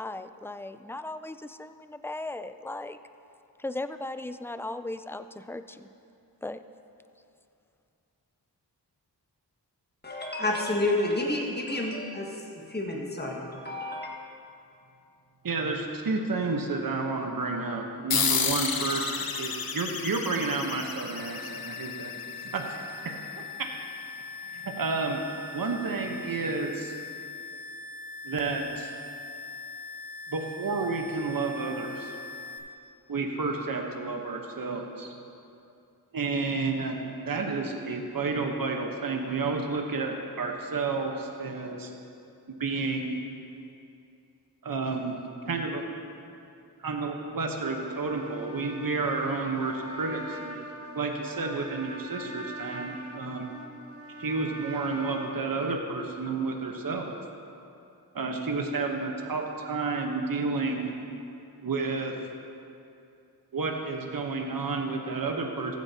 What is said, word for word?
like not always assuming the bad, like, because everybody is not always out to hurt you, but. Absolutely. Give me, give me a, a few minutes, sorry. Yeah, there's two things that I want to bring up. Number one first is you're, you're bringing out my stuff. um, one thing is that before we can love others, we first have to love ourselves. And that is a vital, vital thing. We always look at ourselves as being um, kind of a, on the lesser of the totem pole. We, we are our own worst critics. Like you said, within your sister's time, um, she was more in love with that other person than with herself. Uh, she was having a tough time dealing with what is going on with that other person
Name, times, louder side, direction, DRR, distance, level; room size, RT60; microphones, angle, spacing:
voice 1, 0.0-3.0 3.6-5.9 6.4-6.6, left 2 dB, 5° left, 11 dB, 0.4 m, -37 dB
voice 2, 10.0-12.4 12.7-14.1, left 2 dB, 25° left, -1 dB, 1.7 m, -29 dB
voice 3, 15.4-22.1 22.4-23.7 24.4-25.2 25.5-26.9 28.2-28.9 30.3-32.1 33.1-35.1 36.1-41.9 42.5-43.2 44.6-45.2 45.4-45.8 46.8-50.6 50.9-53.5 54.2-57.2 58.1-60.9 61.6-62.2 63.5-65.8, right 3 dB, 50° right, 2 dB, 1.1 m, -31 dB
sound 1, 18.1-23.1, left 6 dB, 55° left, 0.8 m, -31 dB
sound 2, 21.2-32.6, left 4 dB, 90° left, 1.6 m, -41 dB
Trumpet, 47.4-55.4, equal, 35° right, 1.7 m, -42 dB
15.0 x 9.4 x 2.9 m, 2.6 s
cardioid pair, 40°, 42 cm